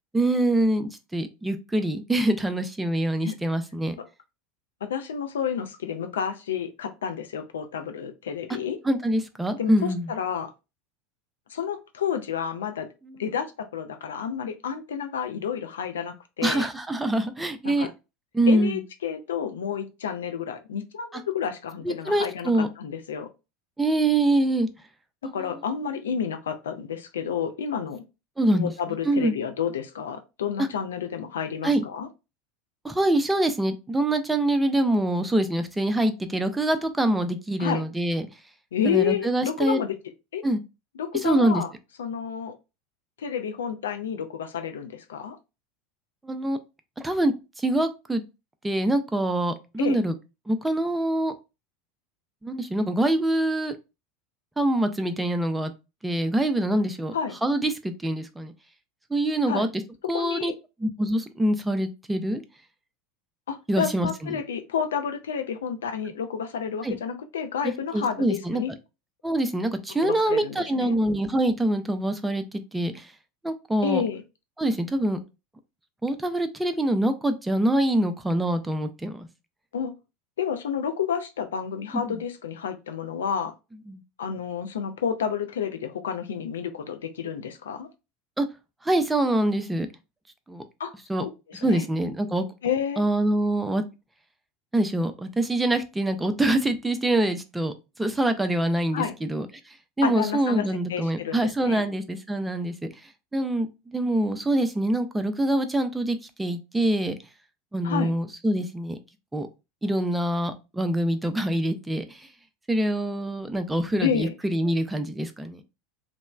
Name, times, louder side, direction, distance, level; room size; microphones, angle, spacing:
voice 1, 0.1-4.0 8.8-10.1 13.1-13.2 16.4-17.9 18.3-18.8 21.1-21.2 21.8-22.7 23.8-24.7 25.2-25.3 28.4-28.7 29.0-29.3 31.6-31.8 32.8-38.3 38.9-39.8 40.4-40.6 41.2-41.6 46.2-46.6 47.0-48.2 48.6-50.1 50.5-51.3 52.4-53.8 54.6-55.7 56.0-57.1 57.4-58.5 59.1-59.7 60.1-60.5 60.8-62.4 63.7-64.4 66.8-67.0 67.6-68.6 69.2-73.1 73.4-74.0 74.6-75.2 76.0-79.3 81.9-82.2 83.9-84.0 88.4-88.5 88.8-89.9 90.5-90.6 91.1-91.3 91.6-92.4 93.0-93.8 94.7-107.2 107.7-109.0 109.3-109.5 109.8-112.3 112.7-115.6, right 1 dB, 10° right, 0.4 m, -25 dB
voice 2, 4.9-8.8 9.6-10.5 11.5-12.9 13.2-16.7 17.6-17.9 18.5-22.5 22.8-23.3 25.2-28.0 28.5-32.1 37.6-37.8 38.7-39.9 40.3-40.4 41.0-41.7 42.0-42.6 43.2-45.4 49.8-50.0 57.1-57.4 59.5-59.7 60.1-60.5 63.5-68.7 70.0-71.0 73.8-74.2 79.7-79.9 80.4-83.5 84.2-87.9 90.8-91.9 92.6-93.0 98.9-99.1 100.0-101.8 107.8-108.1 114.0-114.3, left 7 dB, 70° left, 0.3 m, -30 dB
2.9 x 2.0 x 2.3 m
figure-of-eight pair, 80°, 0 cm